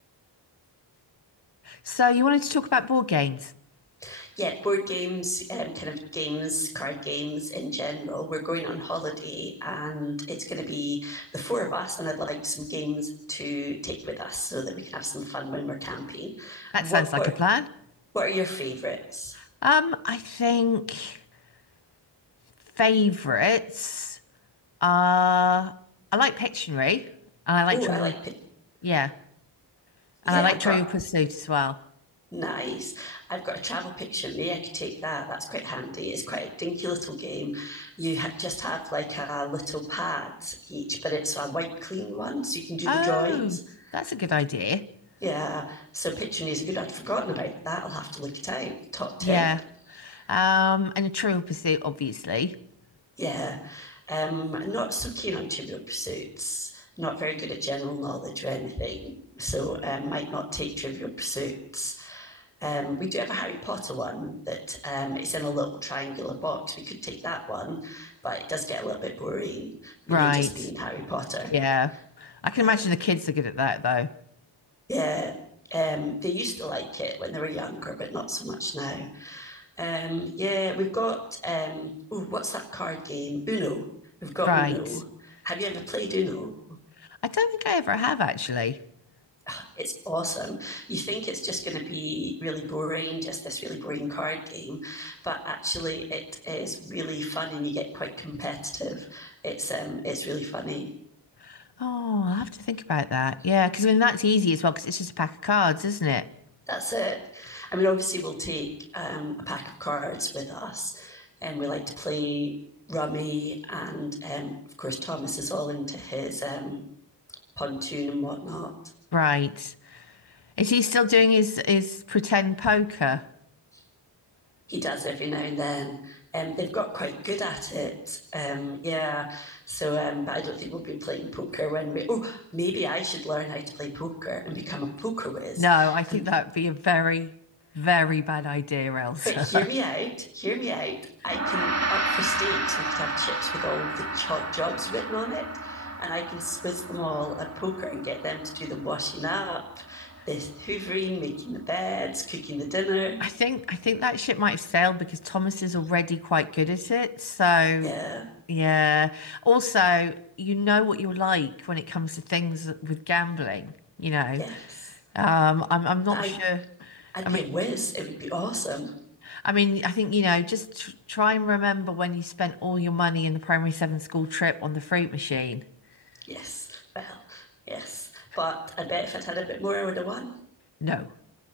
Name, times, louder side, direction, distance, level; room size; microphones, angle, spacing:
voice 1, 1.7-3.5 16.7-17.6 19.6-21.2 22.8-24.2 24.8-25.7 26.1-27.1 27.5-28.1 28.8-29.1 30.2-31.8 42.9-43.6 43.9-44.8 49.2-49.6 49.9-52.5 70.1-70.5 71.5-71.9 72.2-74.1 84.4-84.8 87.2-88.8 101.4-106.2 119.1-120.0 120.6-123.2 135.6-137.3 137.7-139.7 153.2-157.9 158.5-163.7 164.0-164.6 165.1-167.4 169.2-175.6 180.8-181.1, left 5 dB, 65° left, 1.3 m, -24 dB
voice 2, 4.0-17.3 18.1-19.4 27.7-28.3 30.2-30.8 32.3-44.0 45.2-49.4 50.1-50.3 53.2-71.5 72.6-72.8 74.9-75.4 75.7-83.8 84.2-86.5 89.5-100.9 106.7-112.6 112.9-116.8 117.3-118.7 123.7-123.8 124.7-136.2 139.2-153.2 157.8-158.3 164.4-164.9 166.1-166.3 167.1-168.9 176.2-180.3, equal, 5° left, 5.8 m, -32 dB
Gong, 141.3-150.8, right 2 dB, 35° right, 2.8 m, -32 dB
28.0 x 19.0 x 6.5 m
wide cardioid pair, 50°, 43 cm